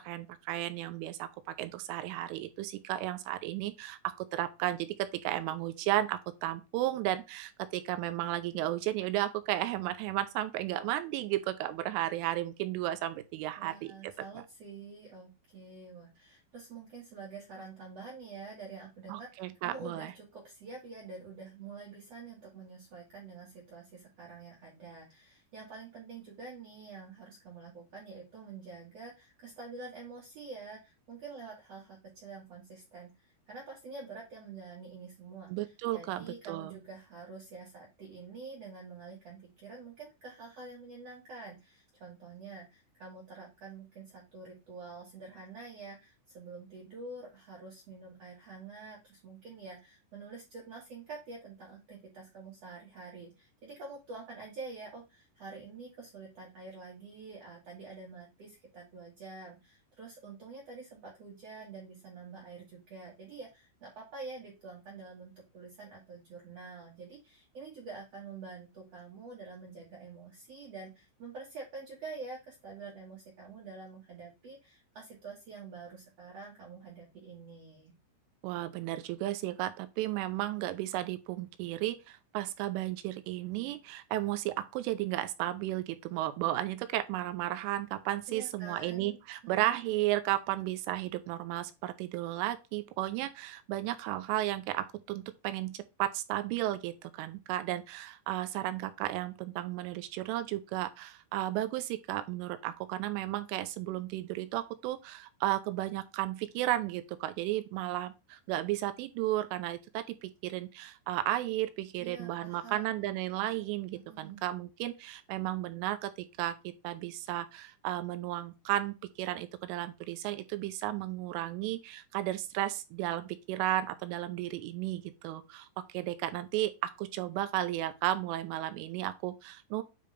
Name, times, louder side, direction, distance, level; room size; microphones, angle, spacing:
voice 1, 0.0-13.9 19.1-20.1 35.5-36.8 78.4-116.6 116.8-129.8, right 14 dB, 85° right, 3.2 m, -34 dB
voice 2, 13.6-77.9 88.3-89.2 89.4-90.0 112.0-113.1 114.1-114.4, right 4 dB, 60° right, 1.7 m, -47 dB
9.5 x 3.8 x 3.4 m
omnidirectional pair, 5.7 m